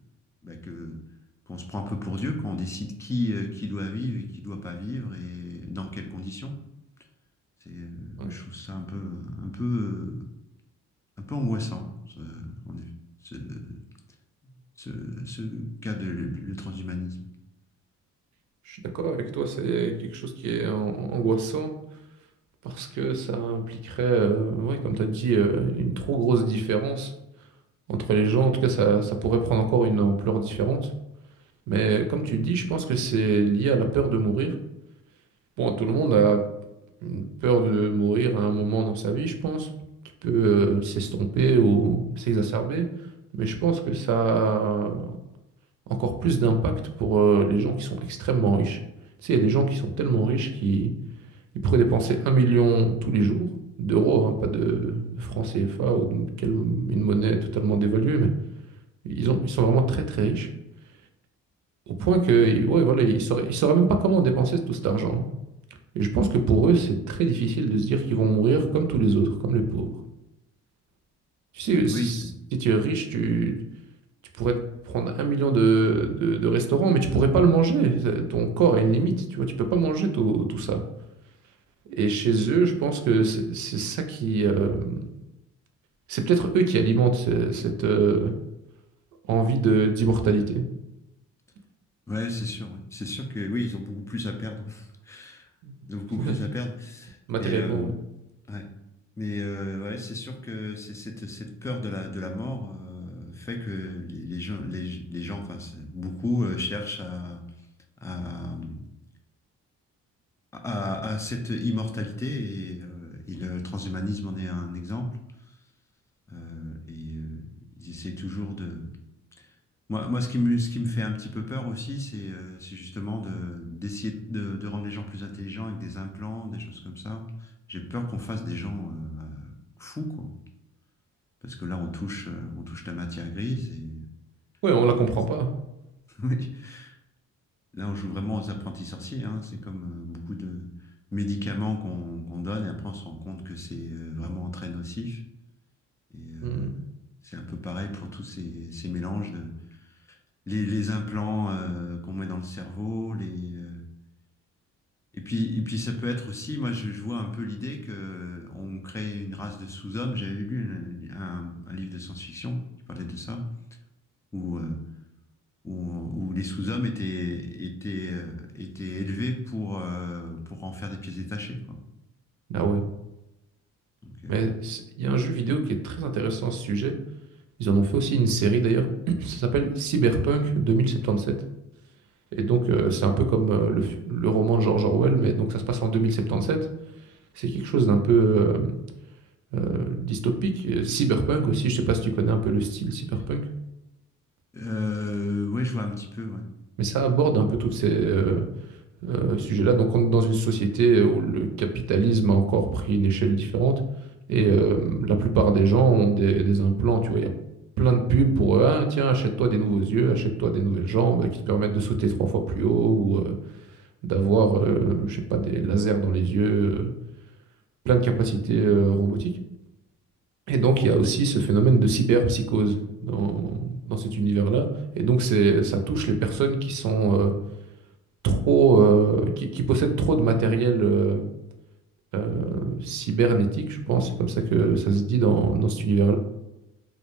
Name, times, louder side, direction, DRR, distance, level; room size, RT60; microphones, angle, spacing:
voice 1, 0.4-1.0 1.5-6.6 7.6-10.3 11.3-12.9 13.2-13.8 14.8-17.2 71.8-72.3 92.1-95.5 95.9-98.0 98.5-98.7 99.2-107.4 108.0-108.9 110.5-115.1 115.5-115.6 116.3-117.5 117.8-118.9 119.4-119.5 119.9-130.3 131.4-134.1 136.1-137.0 137.7-145.2 146.1-146.7 147.2-150.2 150.5-153.8 155.1-162.6 162.9-163.4 164.3-164.8 165.6-171.8 174.0-174.5 194.5-196.5, left 2 dB, 10° left, 4 dB, 0.3 m, -32 dB
voice 2, 18.7-21.7 22.6-27.1 27.9-30.8 31.7-34.5 35.6-36.4 37.0-39.7 40.2-42.9 43.3-45.2 46.0-48.8 49.2-50.9 51.6-53.5 53.8-58.3 59.0-60.5 61.9-65.3 65.9-69.9 71.5-72.2 72.6-73.6 74.4-74.6 74.9-80.8 82.0-85.0 86.1-88.3 89.3-90.6 95.6-95.7 96.3-96.4 97.3-97.9 134.6-135.5 146.4-146.8 172.5-172.8 174.3-176.9 177.6-181.4 182.3-186.6 187.4-188.8 189.5-193.4 196.8-198.5 199.0-203.7 204.3-207.3 207.8-213.4 214.0-216.9 217.9-219.3 220.5-224.7 224.9-227.3 228.2-231.3 232.1-236.2, right 4 dB, 75° right, 6 dB, 0.5 m, -23 dB
2.3 x 2.1 x 3.0 m, 0.91 s
cardioid pair, 90°, 30 cm